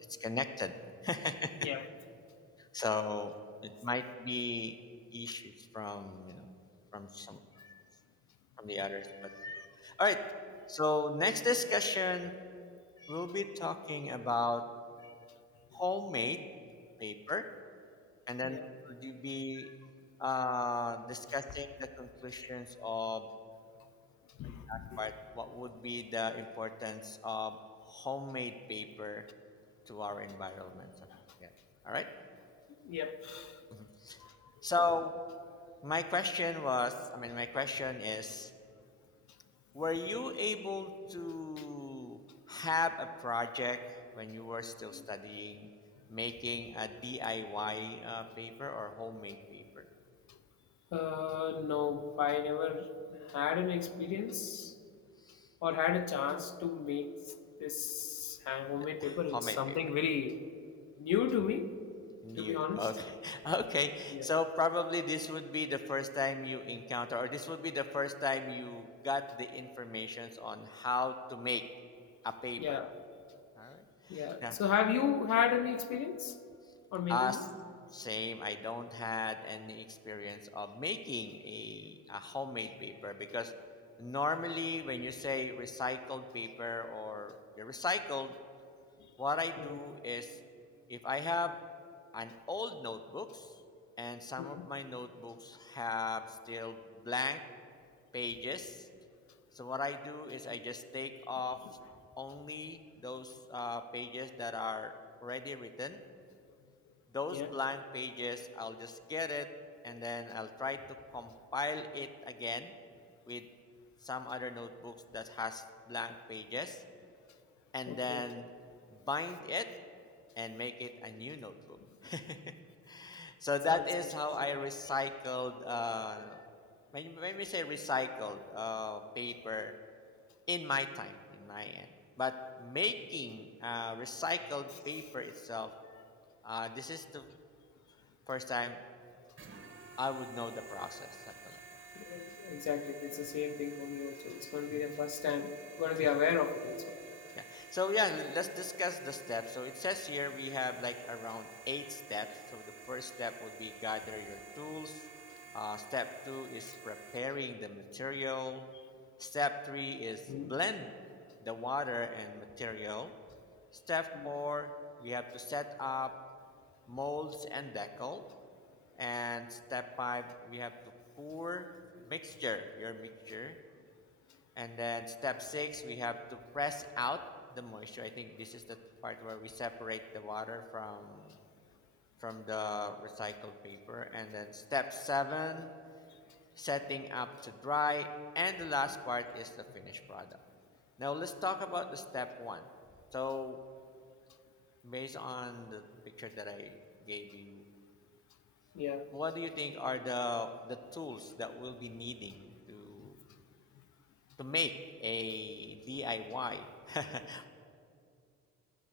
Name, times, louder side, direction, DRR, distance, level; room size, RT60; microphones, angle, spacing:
voice 1, 0.2-0.7 1.0-1.5 2.6-3.4 3.6-4.7 5.1-6.5 6.9-7.8 8.6-10.2 10.7-12.3 13.0-14.6 15.0-15.1 15.7-16.4 17.0-17.4 18.3-18.6 18.8-19.8 20.2-23.3 24.4-27.6 27.9-29.2 29.9-30.9 31.4-31.5 31.8-32.1 33.7-34.2 34.6-35.1 35.8-38.5 39.7-42.2 42.5-45.7 46.1-49.8 55.3-55.5 59.0-59.7 62.2-71.6 72.2-72.8 73.6-74.6 77.1-77.5 77.9-83.5 84.0-88.3 89.2-90.4 90.9-91.6 92.1-93.5 94.0-97.4 98.1-98.9 99.5-101.6 102.2-104.9 105.2-106.0 107.1-109.5 109.8-110.8 111.1-112.7 113.3-113.4 114.0-116.8 117.7-118.4 118.9-119.7 120.4-121.8 122.0-122.5 122.9-126.5 126.9-129.7 130.5-131.9 132.2-135.7 136.4-137.3 138.3-138.8 140.0-141.2 144.7-144.8 147.5-155.1 155.5-158.6 159.2-160.9 161.4-163.1 163.9-164.7 165.0-166.1 166.9-168.2 169.0-170.7 171.2-171.7 172.1-173.6 174.6-177.2 177.5-178.8 179.0-181.3 182.2-185.7 186.6-188.1 188.4-190.3 191.0-192.6 193.1-193.6 194.8-195.8 196.2-196.8 197.1-197.6 199.1-203.2 204.4-204.7 205.0-207.5, left 3 dB, 15° left, 11 dB, 0.7 m, -37 dB
voice 2, 24.4-25.0 31.1-31.2 32.8-33.6 34.2-34.3 41.6-41.7 44.9-45.0 50.3-50.4 50.9-52.9 53.2-54.7 55.6-57.1 57.6-60.4 61.0-61.6 62.4-62.9 64.1-64.2 72.6-72.9 74.1-76.4 76.9-77.4 89.6-89.8 94.4-94.7 107.3-107.5 117.9-118.2 123.7-123.8 142.0-145.5 145.8-146.9 160.3-160.5 198.7-199.1, left 9 dB, 70° left, 13 dB, 0.6 m, -34 dB
sound 1, 139.4-157.2, right 5 dB, 40° right, 1.7 m, -52 dB
14.5 x 6.2 x 8.0 m, 2.4 s
cardioid pair, 90°, 30 cm